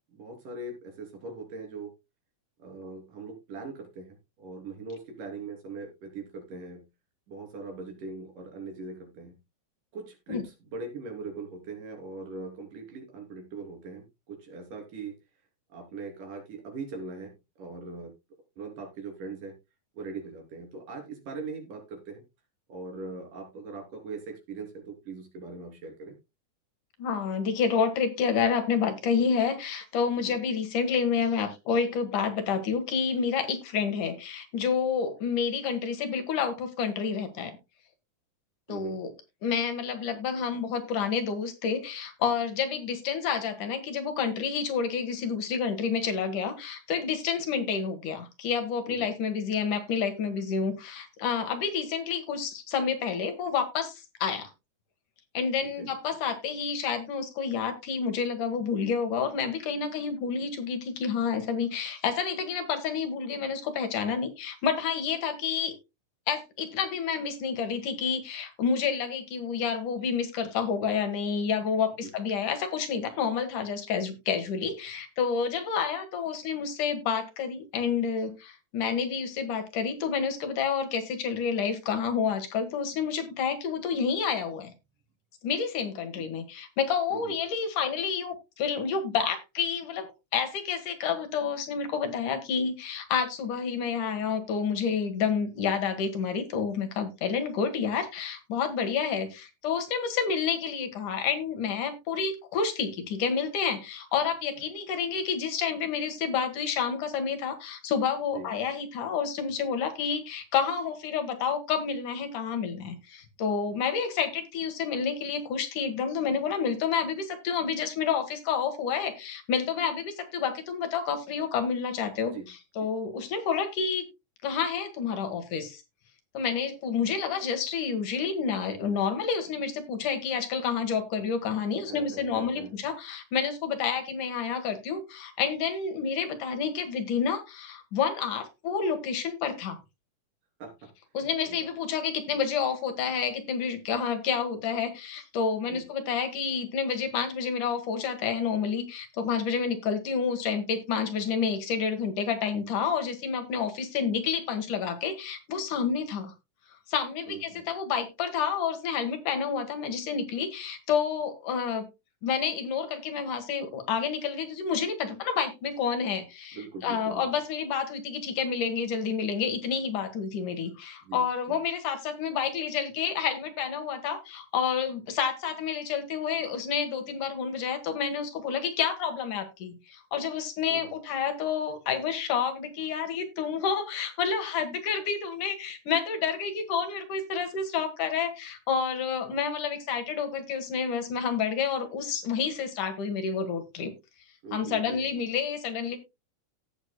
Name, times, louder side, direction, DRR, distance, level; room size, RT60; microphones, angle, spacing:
voice 1, 0.1-1.9 2.6-6.8 7.3-9.4 9.9-15.1 15.7-17.3 17.6-18.1 18.6-19.6 19.9-22.2 22.7-26.1 30.2-30.3 38.7-39.0 48.9-49.1 55.8-55.9 87.1-87.4 108.3-108.5 122.3-122.4 122.8-122.9 131.9-132.7 140.6-140.9 141.4-141.6 145.7-145.8 157.3-157.7 166.5-167.3 171.0-171.2 171.5-171.6 180.7-180.8 194.4-195.0, right 4 dB, 85° right, 2 dB, 4.9 m, -41 dB
voice 2, 27.0-37.6 38.7-39.1 39.4-54.5 55.3-65.7 66.3-84.7 85.4-124.1 124.4-125.8 126.3-139.8 141.1-156.3 156.9-161.9 162.2-193.9 194.5-196.0, left 6 dB, 75° left, 7 dB, 3.1 m, -29 dB
16.5 x 6.7 x 2.2 m, 0.24 s
omnidirectional pair, 3.6 m